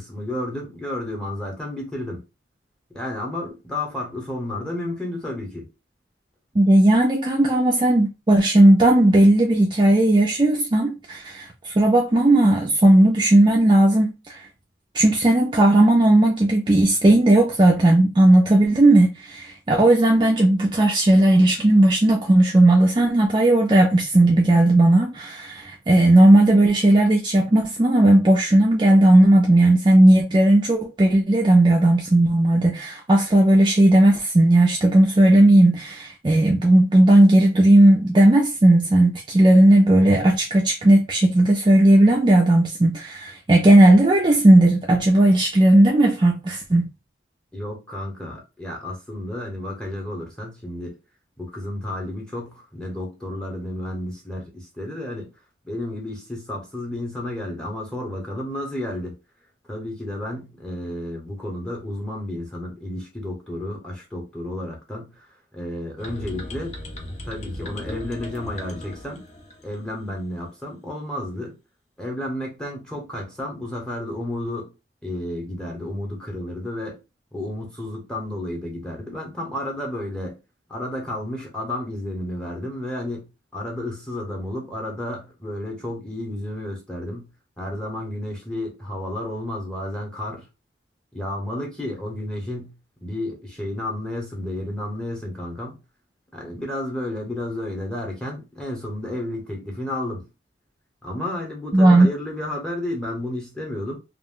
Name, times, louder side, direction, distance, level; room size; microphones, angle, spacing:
voice 1, 0.0-2.2 2.9-5.7 47.5-51.0 51.4-55.3 55.6-59.2 59.7-65.3 65.5-66.7 67.2-69.2 69.6-71.5 72.0-74.7 75.0-77.0 77.3-80.4 80.7-87.3 87.6-90.5 91.1-92.7 93.0-95.8 96.3-100.3 101.0-104.0, left 1 dB, 5° left, 0.8 m, -31 dB
voice 2, 6.6-14.5 14.9-46.9 101.7-102.1, right 1 dB, 25° right, 0.3 m, -16 dB
sound 1, 66.0-69.9, left 1 dB, 35° left, 0.6 m, -36 dB
2.4 x 2.1 x 3.6 m
head